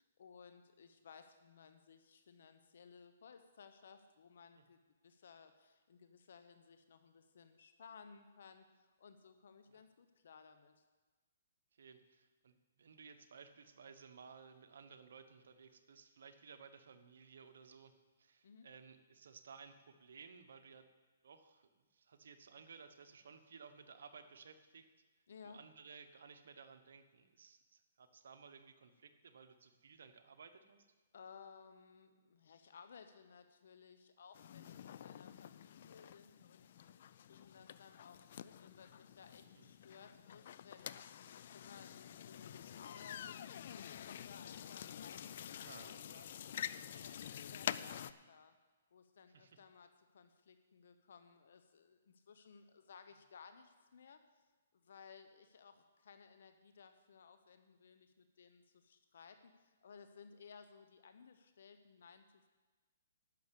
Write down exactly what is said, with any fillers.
Und ich weiß, wie man sich finanzielle Polster schafft, wo man ge gewisser in gewisser Hinsicht noch 'n bisschen sparen kann und so komme ich ganz gut klar damit. Okay. Und wenn du jetzt beispielsweise mal mit anderen Leuten unterwegs bist, vielleicht wieder bei der Familie oder so, Mhm. ähm, ist das da ein Problem, weil du ja doch es hat sich jetzt so angehört, als wärst du schon viel auch mit der Arbeit beschäftigt, wo Ja. andere gar nicht mehr daran denken. Ist es gab's da mal irgendwie Konflikte, weil du zu viel dann gearbeitet hast? Ähm, ja, ich arbeite natürlich auch, wenn ich bei meiner Familie bin und kriegen das dann auch mit. Und was mich da echt stört, ist, wenn immer dieses Arbeiten-Gedöns da einfach reingebracht wird. Das ist sehr belastbar, wo es dann öfter mal zu Konflikten gekommen ist. Inzwischen sage ich gar nichts mehr, weil ich auch keine Energie dafür aufwenden will, mich mit denen zu streiten. Aber das sind eher so die angestellten nine to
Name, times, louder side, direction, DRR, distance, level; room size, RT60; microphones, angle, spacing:
voice 1, 0.0-4.8 5.0-10.8 18.4-18.7 25.3-25.6 31.1-43.4 43.7-45.7 46.1-46.5 47.0-48.6 48.9-54.4 54.7-62.5, left 6 dB, 65° left, 9 dB, 0.8 m, -59 dB
voice 2, 11.8-17.9 18.2-20.9 21.2-24.9 25.4-30.9 39.5-39.7 45.5-46.3 47.5-47.7 49.3-49.6, right 5 dB, 70° right, 8 dB, 1.1 m, -58 dB
sound 1, 34.3-48.1, left 10 dB, 50° left, 0.4 m, -48 dB
11.5 x 6.7 x 8.3 m, 1.3 s
hypercardioid pair, 155°, 0 cm